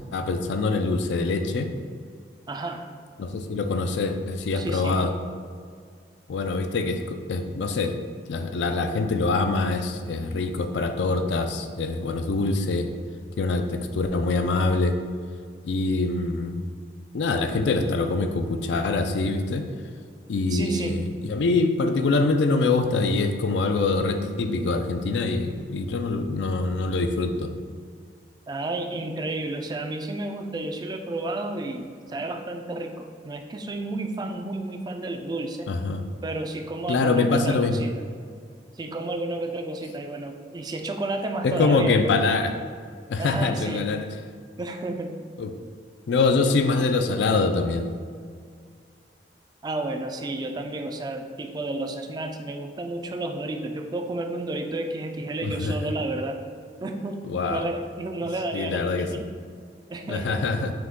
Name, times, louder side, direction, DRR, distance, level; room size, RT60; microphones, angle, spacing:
voice 1, 0.1-1.7 3.2-5.1 6.3-7.9 8.3-12.9 13.4-15.0 15.6-16.6 17.1-19.6 20.3-27.5 35.7-36.0 36.9-37.8 41.4-42.5 43.1-44.1 45.4-45.5 46.1-47.9 55.4-55.9 57.3-57.7 58.5-59.1 60.1-60.7, left 3 dB, 75° left, 6 dB, 0.4 m, -24 dB
voice 2, 2.5-2.8 4.5-5.0 20.5-21.0 28.5-35.7 36.2-38.0 38.7-42.1 43.2-43.9 44.6-45.2 49.6-56.4 56.8-59.3 59.9-60.6, right 2 dB, 25° right, 4 dB, 0.3 m, -31 dB
5.9 x 2.3 x 3.5 m, 2.1 s
head